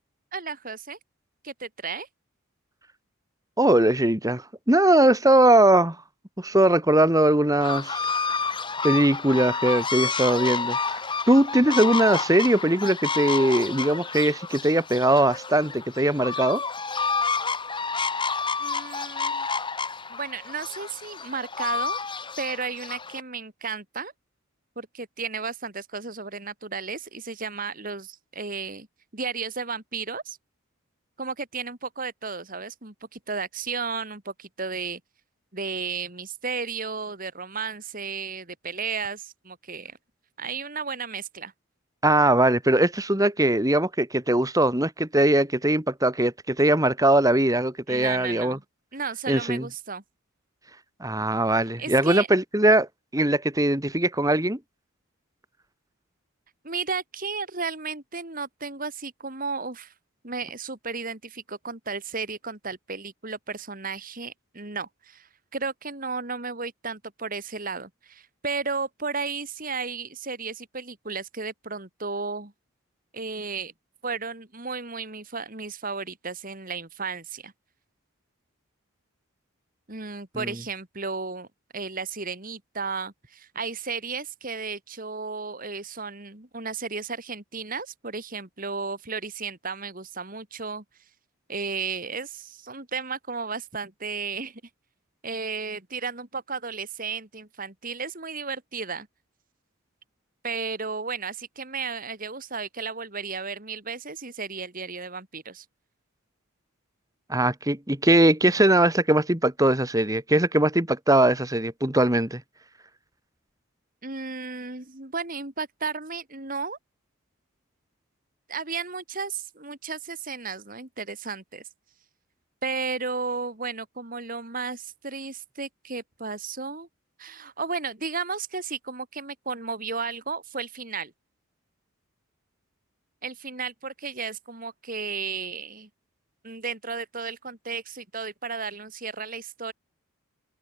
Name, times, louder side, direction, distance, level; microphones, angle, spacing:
voice 1, 0.3-1.0 1.4-2.1 18.6-19.5 20.1-22.0 22.4-24.1 24.8-28.9 29.1-30.4 31.2-35.0 35.5-40.0 40.4-41.5 47.9-48.6 48.9-50.0 51.8-52.3 56.6-59.9 60.2-72.5 73.1-73.7 74.0-77.5 79.9-81.5 81.7-90.8 91.5-94.6 95.2-99.1 100.4-105.7 114.0-116.8 118.5-121.6 122.6-126.9 127.2-131.1 133.2-135.9 136.4-139.7, right 4 dB, 40° right, 2.4 m, -33 dB
voice 2, 3.6-6.0 6.4-8.1 8.8-11.0 11.3-16.6 42.0-48.6 49.3-49.6 51.0-52.9 53.1-54.6 107.3-112.4, right 1 dB, 15° right, 2.4 m, -21 dB
sound 1, 7.6-23.2, left 5 dB, 20° left, 3.3 m, -29 dB
head